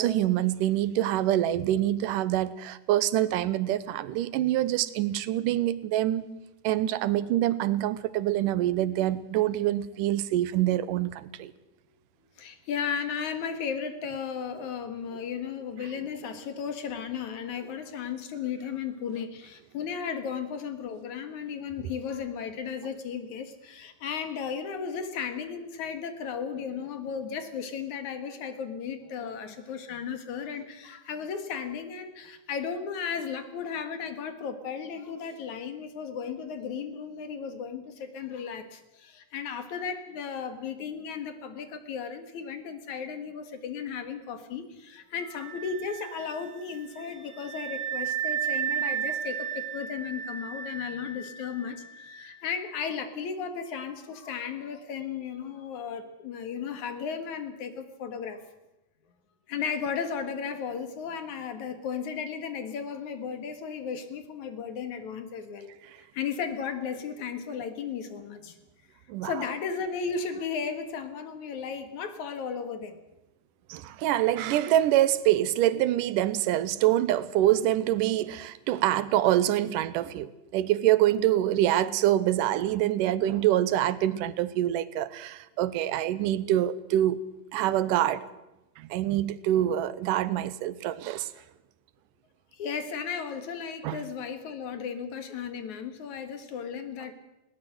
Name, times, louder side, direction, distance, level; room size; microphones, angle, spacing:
voice 1, 0.0-6.3 6.6-11.5 69.1-69.3 73.7-87.2 87.5-88.3 88.8-91.3 93.8-94.0, right 13 dB, 90° right, 2.5 m, -25 dB
voice 2, 12.4-58.4 59.5-65.7 66.1-68.5 69.2-73.0 92.5-97.1, left 6 dB, 70° left, 3.0 m, -35 dB
Wind instrument woodwind instrument, 45.2-52.6, right 8 dB, 5° left, 4.2 m, -34 dB
20.0 x 18.0 x 7.8 m
omnidirectional pair, 3.7 m